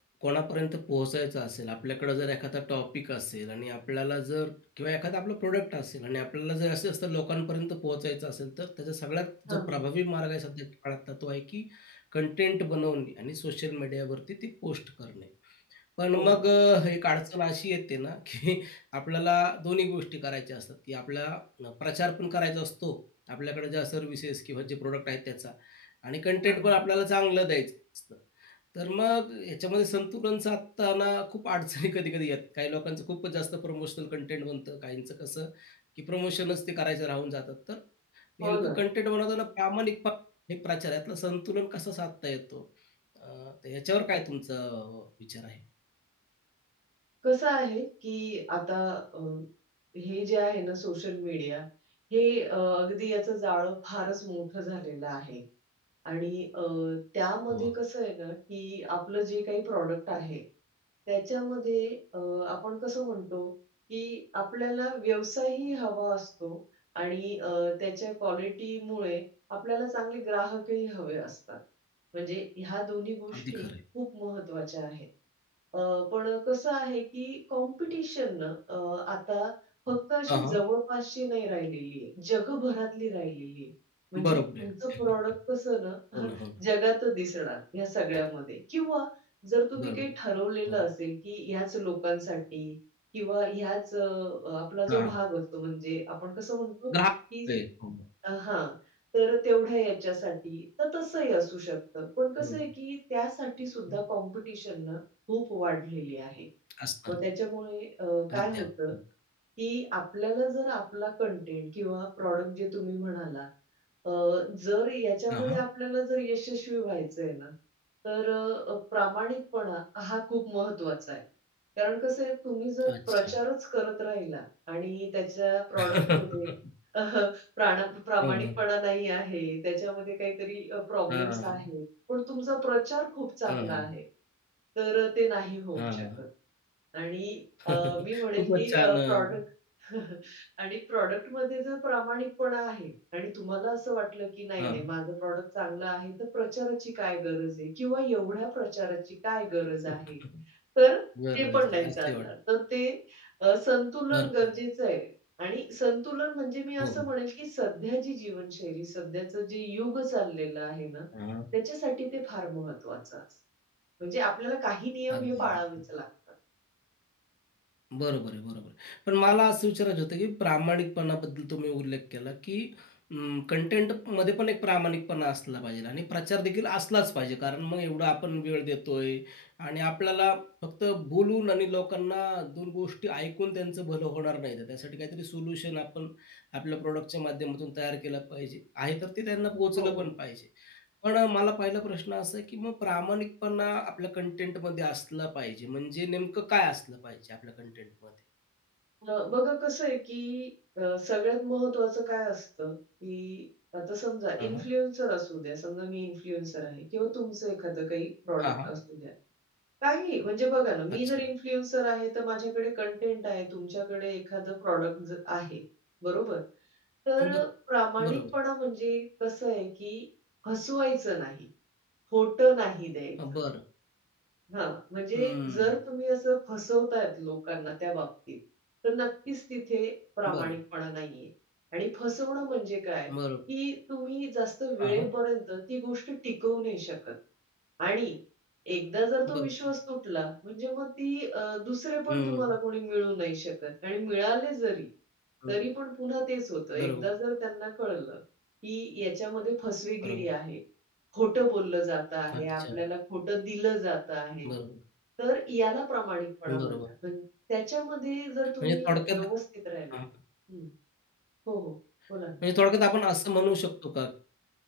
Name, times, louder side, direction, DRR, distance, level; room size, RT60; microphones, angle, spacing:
voice 1, 0.2-15.3 16.0-23.0 23.3-27.7 28.4-35.7 36.1-37.8 38.4-40.0 40.5-42.6 43.2-45.6 57.5-57.7 73.3-73.8 80.3-80.6 84.1-84.6 84.9-85.0 86.1-86.5 89.8-90.0 90.7-90.8 94.9-95.1 96.9-97.1 97.5-98.0 102.4-102.6 103.9-104.0 106.8-107.2 108.3-108.6 115.3-115.6 122.9-123.0 125.8-126.5 128.2-128.5 131.1-131.6 133.5-133.8 135.8-136.2 137.7-139.3 144.6-144.9 149.9-150.0 150.2-150.4 151.2-151.6 151.8-152.2 154.1-154.3 156.8-157.0 161.1-161.5 165.1-165.5 167.9-180.4 180.8-190.3 190.6-198.1 204.4-204.7 208.4-208.7 217.2-217.4 218.0-218.3 223.2-223.6 225.1-225.7 230.3-230.5 233.1-233.4 234.8-235.1 239.3-239.5 242.1-242.5 245.4-245.6 246.8-247.1 250.0-250.2 252.3-252.7 254.4-254.8 256.5-256.9 258.6-259.3 259.9-260.0 262.4-264.2, left 4 dB, 45° left, 6 dB, 0.5 m, -31 dB
voice 2, 9.5-9.8 16.1-16.3 26.4-26.6 38.4-38.8 47.2-49.4 49.9-51.6 52.1-55.4 56.0-60.4 61.1-63.5 63.9-66.6 66.9-69.2 69.5-71.6 72.1-73.7 73.9-75.0 75.7-79.5 79.9-83.7 84.1-86.3 86.6-89.1 89.4-92.8 93.1-96.9 97.3-97.4 98.2-98.7 99.1-105.0 105.3-106.5 107.1-109.0 109.6-113.5 114.0-117.5 118.0-121.2 121.8-126.5 126.9-134.0 134.8-136.3 136.9-139.4 139.8-150.2 150.8-151.0 151.3-155.1 155.4-161.1 161.5-163.2 164.0-166.0 189.8-190.1 199.0-200.5 200.8-203.5 203.7-209.1 209.8-215.6 216.0-216.4 217.1-220.1 220.4-221.5 222.1-223.2 224.5-228.4 228.8-231.3 231.7-233.1 233.5-237.1 237.8-238.2 238.7-244.9 245.5-248.2 248.6-250.6 251.1-254.5 255.2-257.2 257.5-259.4 259.6-260.0 260.5-260.7 261.5-261.7 262.1-262.4, right 3 dB, 35° right, -3 dB, 1.2 m, -31 dB
3.7 x 2.5 x 2.4 m, 0.36 s
head